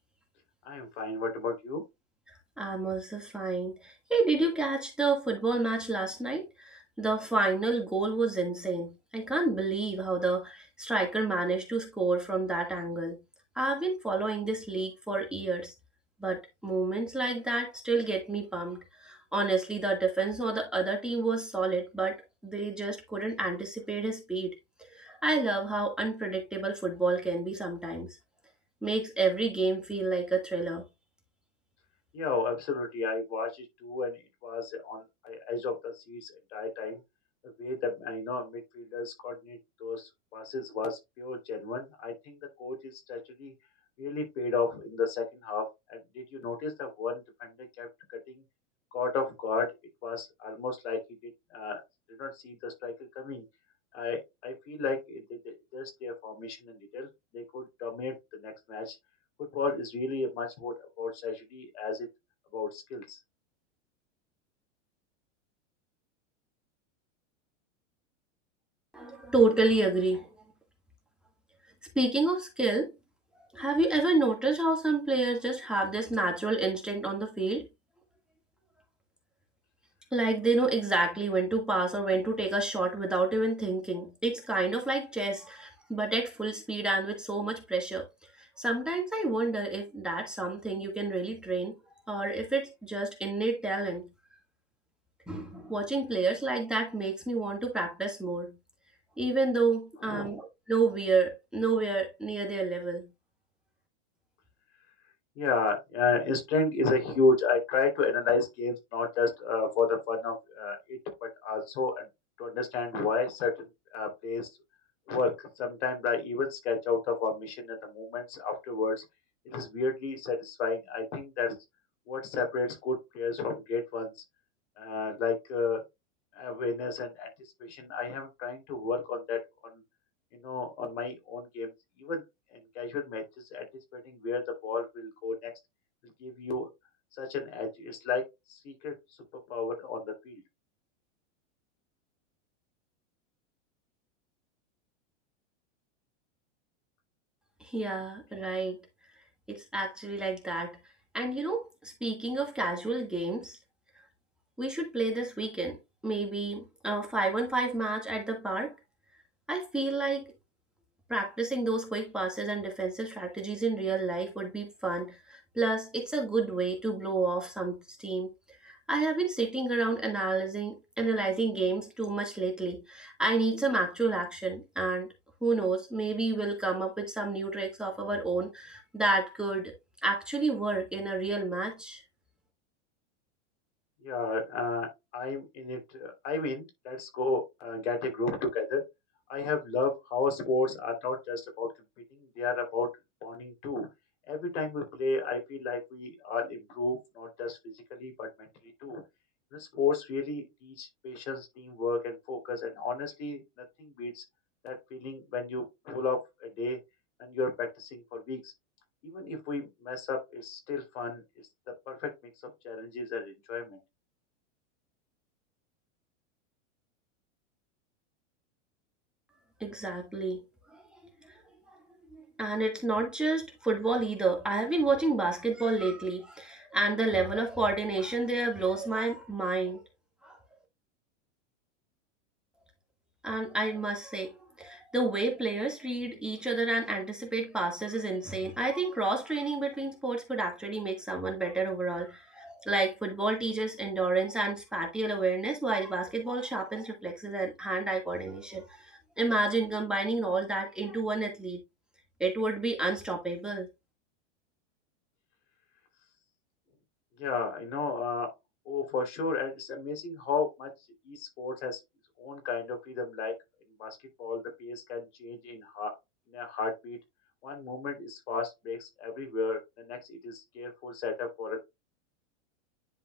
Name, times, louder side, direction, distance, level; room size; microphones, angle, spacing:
voice 1, 0.6-1.8 32.1-37.0 37.6-43.5 44.0-48.4 48.9-49.7 50.0-51.8 52.2-53.4 53.9-59.0 59.4-62.1 62.5-63.2 100.1-100.3 105.4-112.1 112.4-114.5 115.1-119.0 119.4-121.5 122.1-124.2 124.8-125.8 126.3-127.3 127.6-129.8 130.3-131.7 132.0-132.2 132.5-133.6 133.9-135.5 136.2-136.7 137.2-138.2 138.5-138.9 139.5-140.4 184.0-184.9 185.1-188.8 189.3-191.7 192.2-192.9 193.2-193.9 194.3-198.5 198.8-199.0 199.5-203.4 203.8-204.2 204.6-206.8 207.2-208.5 209.0-211.2 211.9-212.1 212.6-213.8 257.2-258.3 258.6-260.7 261.0-261.8 262.2-263.3 263.8-265.9 266.3-267.0 267.4-271.6, left 4 dB, 70° left, 3.1 m, -33 dB
voice 2, 2.3-13.2 13.5-15.7 16.2-24.5 24.9-28.2 28.8-30.8 68.9-70.3 71.9-72.9 73.5-77.7 80.1-88.0 88.3-91.8 92.1-94.1 95.3-98.6 99.2-103.1 147.6-148.8 149.5-150.8 151.1-153.6 154.6-155.8 156.0-158.7 159.5-160.3 161.1-168.3 168.6-175.1 175.4-179.7 180.0-182.0 219.6-220.4 220.7-220.8 221.3-221.4 221.7-221.8 222.1-229.8 230.2-230.4 233.2-251.6 252.2-253.7, right 3 dB, ahead, 1.6 m, -30 dB
10.5 x 4.7 x 2.2 m
supercardioid pair, 145°, 36 cm